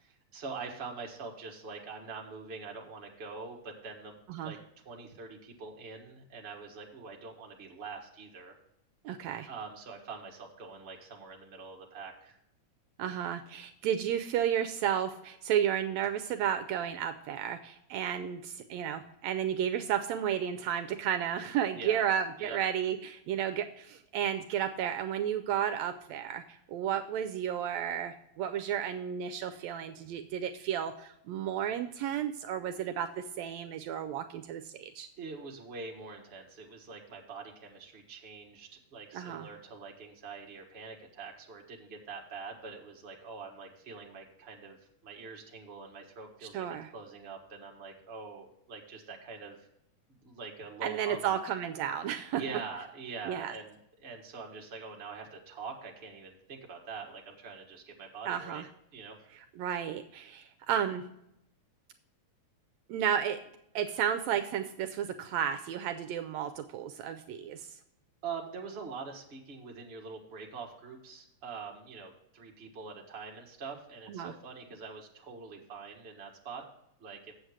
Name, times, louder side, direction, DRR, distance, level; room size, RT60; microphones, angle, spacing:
voice 1, 0.0-4.6 4.8-8.6 9.5-12.4 21.7-22.0 22.4-22.6 35.2-44.8 45.0-46.6 46.9-49.7 50.1-51.4 52.3-58.7 58.9-59.2 68.2-76.6 77.0-77.3, right 4 dB, 30° right, 0 dB, 1.2 m, -44 dB
voice 2, 9.0-9.5 13.0-35.1 39.1-39.5 46.5-46.9 50.8-52.4 53.2-53.5 58.2-58.7 59.3-61.0 62.9-63.4 63.7-67.8 74.1-74.3, right 9 dB, 80° right, 9 dB, 1.7 m, -32 dB
7.9 x 7.8 x 4.8 m, 0.78 s
omnidirectional pair, 3.3 m